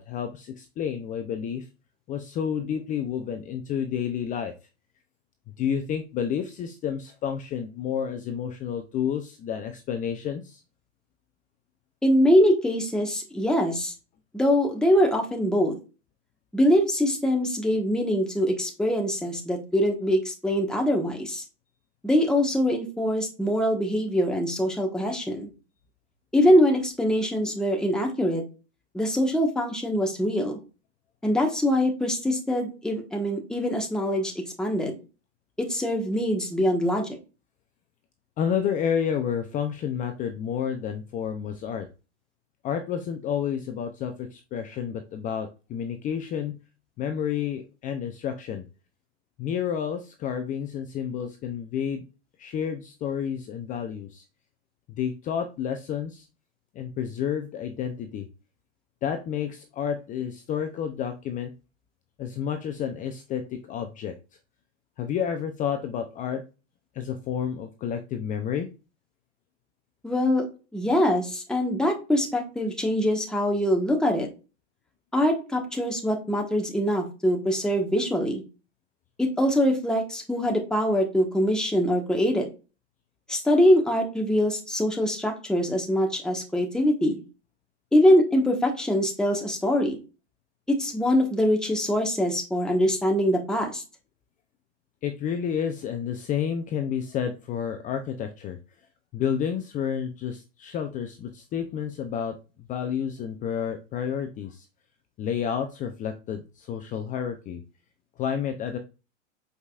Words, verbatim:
helps explain why belief was so deeply woven into daily life. Do you think belief systems functioned more as emotional tools than explanations? In many cases, yes, though they were often both. Belief systems gave meaning to experiences that couldn't be explained otherwise. They also reinforced moral behavior and social cohesion. Even when explanations were inaccurate, the social function was real, and that's why it persisted if, I mean, even as knowledge expanded. It served needs beyond logic. Another area where function mattered more than form was art. Art wasn't always about self expression, but about communication, memory, and instruction. Murals, carvings, and symbols conveyed shared stories and values. They taught lessons and preserved identity. That makes art a historical document as much as an aesthetic object. Have you ever thought about art as a form of collective memory? Well, yes, and that perspective changes how you look at it. Art captures what matters enough to preserve visually. It also reflects who had the power to commission or create it. Studying art reveals social structures as much as creativity. Even imperfections tells a story. It's one of the richest sources for understanding the past. It really is, and the same can be said for architecture. Buildings weren't just shelters, but statements about values and prior- priorities. Layouts reflected social hierarchy, climate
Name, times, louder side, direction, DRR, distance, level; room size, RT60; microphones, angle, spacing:
voice 1, 0.0-1.6 2.1-4.5 5.6-10.6 38.4-41.9 42.6-46.6 47.0-48.6 49.4-52.0 52.4-54.2 55.0-56.3 56.8-58.3 59.0-61.5 62.2-64.2 65.0-66.4 66.9-68.7 95.0-98.6 99.1-102.4 102.7-104.7 105.2-107.6 108.2-108.8, left 8 dB, 20° left, 7 dB, 0.5 m, -30 dB
voice 2, 12.0-13.9 14.3-15.8 16.5-21.4 22.0-25.5 26.3-28.4 28.9-30.5 31.2-35.0 35.6-37.2 70.0-70.5 70.7-74.3 75.1-78.4 79.2-82.5 83.3-87.2 87.9-90.0 90.8-93.8, equal, ahead, 1 dB, 1.3 m, -23 dB
7.9 x 4.9 x 2.4 m, 0.31 s
hypercardioid pair, 115°, 35 cm